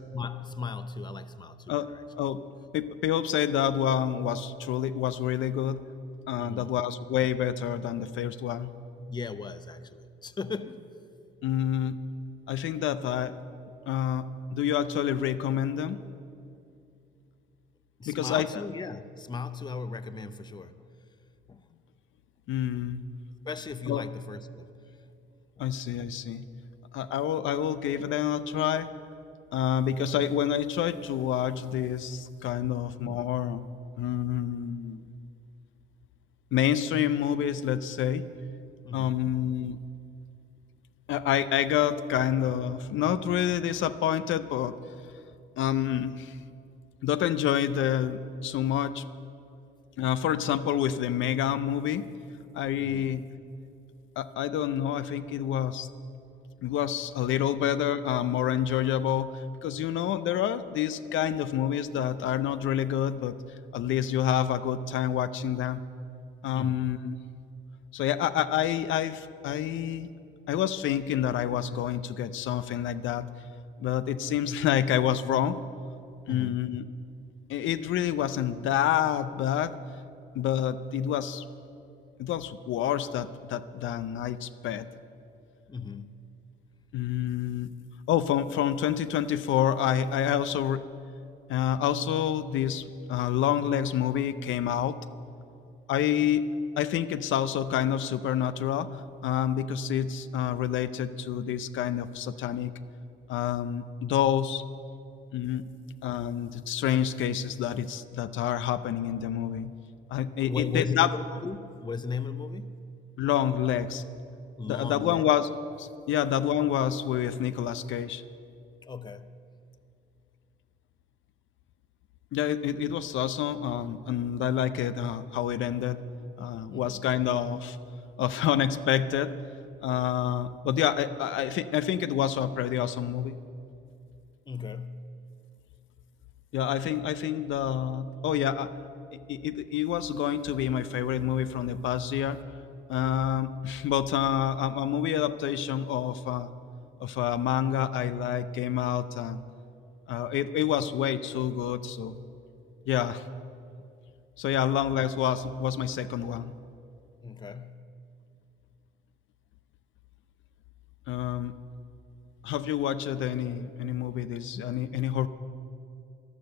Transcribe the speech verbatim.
Smile too. I like Smile too Uh, better actually. oh, pe- people say that one was truly was really good. Uh, that Hmm. was way better than the first one. Yeah, it was actually. Mm, I think that I. Uh, do you actually recommend them? Because I. Smile too, yeah. Smile too, I would recommend for sure, Mm, especially if you like the oh, first one. I see. I see. I, I will. I will give them a try. Uh, because I when I try to watch this kind of more mm, mainstream movies, let's say, Hmm. um, I I got kind of not really disappointed, but um, don't enjoy the so much. Uh, for example, with the Mega movie, I I I don't know. I think it was it was a little better, uh, more enjoyable because you know there are these kind of movies that are not really good, but at least you have a good time watching them. Hmm. Um, so yeah, I I I I've, I I was thinking that I was going to get something like that, but it seems like I was wrong. Hmm. Mm, it it really wasn't that bad, but it was it was worse that, that than I expect. Hmm. Mm, oh, from from twenty twenty-four, I I also re- uh, also this uh, Long Legs movie came out. I I think it's also kind of supernatural um, because it's uh, related to this kind of satanic um, dolls mhm, and strange cases that it's that are happening in the movie. I, What it, What is it, the name that of the movie? What is the name of the movie? Long Legs. That, that Long one was Legs. yeah, that one was with Nicolas Cage. Okay. Yeah, it, it, it was awesome, um, and I like it uh, how it ended. Uh, was Hmm. kind of of unexpected, uh, but yeah, I, I I think I think it was a pretty awesome movie. Okay. Yeah, I think I think the oh yeah, uh, it, it, it was going to be my favorite movie from the past year, um, but uh, a, a movie adaptation of uh, of a manga I like came out and uh, it, it was way too good. So yeah, so yeah, Long Legs was was my second one. Okay. Um, have you watched any any movie this any any horror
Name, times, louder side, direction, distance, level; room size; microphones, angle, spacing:
voice 1, 0.1-2.0 6.4-6.8 9.1-10.9 18.0-20.9 21.5-21.7 23.4-24.8 25.6-25.7 38.8-39.2 52.8-53.1 66.5-67.0 76.3-76.8 85.7-86.3 110.4-112.8 114.6-115.2 118.8-119.4 126.7-127.1 134.5-135.2 157.2-157.9, left 4 dB, 20° left, 0.6 m, -37 dB
voice 2, 1.7-2.4 2.7-5.8 6.3-8.7 11.4-12.0 12.5-13.4 13.9-14.3 14.5-16.0 18.1-18.6 22.5-23.0 23.9-24.0 25.6-26.5 26.9-28.9 29.5-33.7 34.0-35.0 36.5-38.2 38.9-39.8 41.1-44.7 45.6-46.4 47.0-49.0 50.0-52.0 52.5-53.2 54.2-55.9 56.6-63.3 63.7-65.8 66.4-67.2 67.9-70.1 70.5-73.3 73.8-75.6 76.3-76.8 77.5-79.7 80.3-81.4 82.2-84.9 86.9-87.7 88.1-90.8 91.5-95.0 95.9-96.5 96.8-102.7 103.3-104.6 105.3-105.6 106.0-109.7 110.1-111.1 113.2-114.0 114.7-115.5 115.8-118.2 122.3-126.0 126.4-127.8 128.2-129.3 129.8-133.4 136.5-138.7 139.3-142.4 142.9-146.5 147.0-149.4 150.1-152.2 152.9-153.3 154.4-156.5 161.1-161.5 162.4-165.3, left 10 dB, 75° left, 0.6 m, -28 dB
12.0 x 11.5 x 7.9 m
cardioid pair, 90°, 20 cm